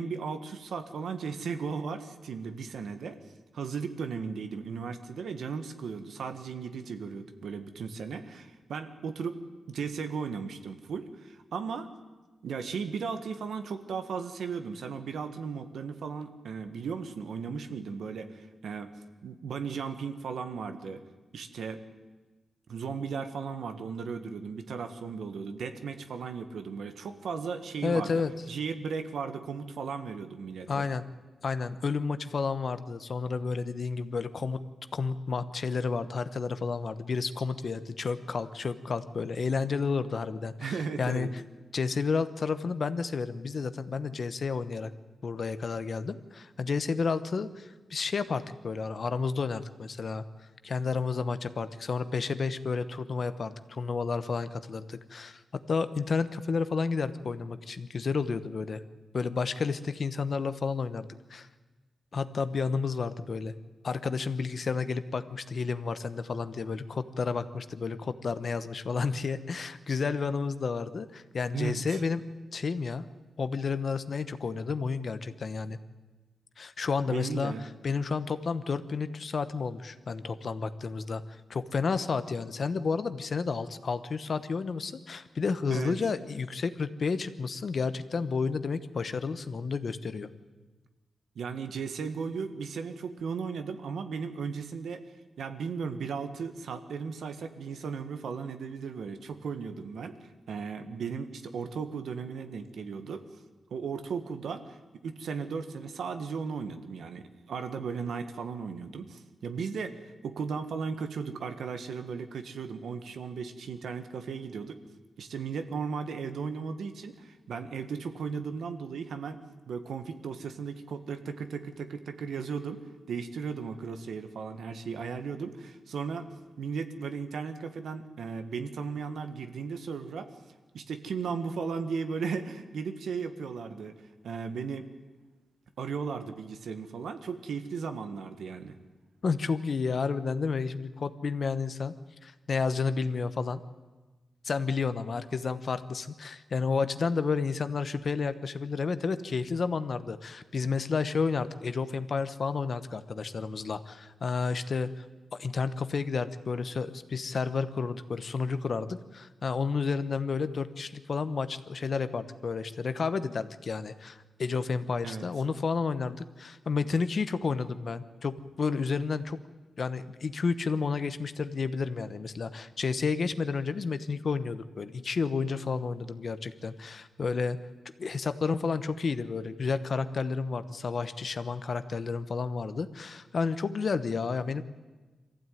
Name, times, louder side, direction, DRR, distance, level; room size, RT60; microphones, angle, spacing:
voice 1, 0.0-3.2 3.5-9.4 9.7-11.9 12.4-18.9 19.2-21.0 21.3-21.8 22.7-28.2 28.5-30.9 40.6-41.3 71.5-72.0 77.1-77.6 85.7-86.0 91.3-95.0 95.4-103.3 103.7-114.8 115.2-119.4 119.7-126.3 126.6-130.3 130.7-133.9 134.2-134.9 135.8-138.8 165.0-165.2, right 5 dB, 90° right, 8 dB, 1.6 m, -36 dB
voice 2, 27.8-28.3 30.7-31.0 31.4-34.6 34.9-41.3 41.7-44.9 45.2-50.2 50.6-55.4 55.7-58.8 59.1-61.5 62.1-63.5 63.8-72.2 72.5-73.0 73.4-75.8 76.6-77.5 77.8-90.3 139.2-141.9 142.2-143.6 144.4-155.0 155.3-169.4 169.8-177.6 178.0-184.6, left 5 dB, 50° left, 12 dB, 1.1 m, -31 dB
23.5 x 15.0 x 9.4 m, 1.2 s
wide cardioid pair, 130°, 0 cm